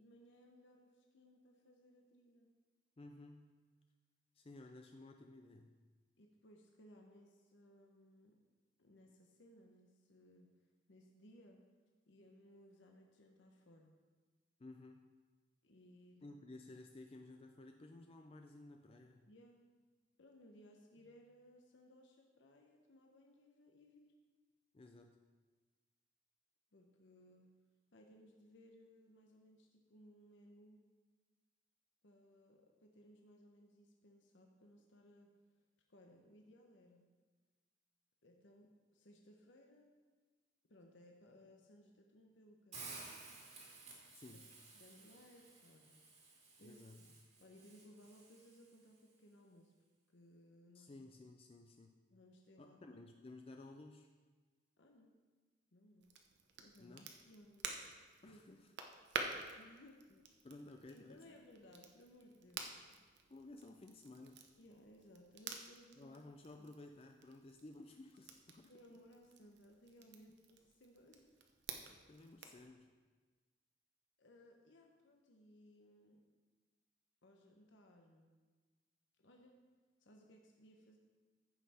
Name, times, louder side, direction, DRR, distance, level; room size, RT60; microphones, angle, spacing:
voice 1, 0.0-2.5 6.2-8.4 8.8-11.7 12.1-14.0 15.6-16.3 19.3-19.6 20.2-24.2 26.7-27.5 27.9-30.8 32.0-35.6 35.9-37.1 38.2-39.9 40.7-43.1 44.2-46.8 47.4-49.7 50.1-51.0 52.1-53.0 54.8-55.2 55.7-56.2 56.6-57.0 57.3-57.7 58.2-58.7 59.6-60.3 60.9-63.0 64.6-66.1 66.5-66.6 68.7-71.4 74.2-76.2 77.2-78.3 79.2-79.6 80.0-81.0, equal, 65° left, 1 dB, 0.9 m, -63 dB
voice 2, 3.0-3.5 4.3-5.8 14.6-15.1 16.2-19.3 24.7-25.2 44.1-44.5 46.6-47.0 50.7-51.9 52.6-54.1 56.8-57.1 58.2-58.7 60.4-61.4 63.3-64.5 66.0-68.7 72.1-72.9, left 2 dB, 30° left, 4 dB, 0.4 m, -55 dB
Hiss, 42.7-48.8, right 3 dB, 35° right, 1.8 m, -55 dB
Crackle, 56.0-72.6, right 5 dB, 55° right, 0.8 m, -51 dB
14.5 x 5.6 x 4.2 m, 1.4 s
head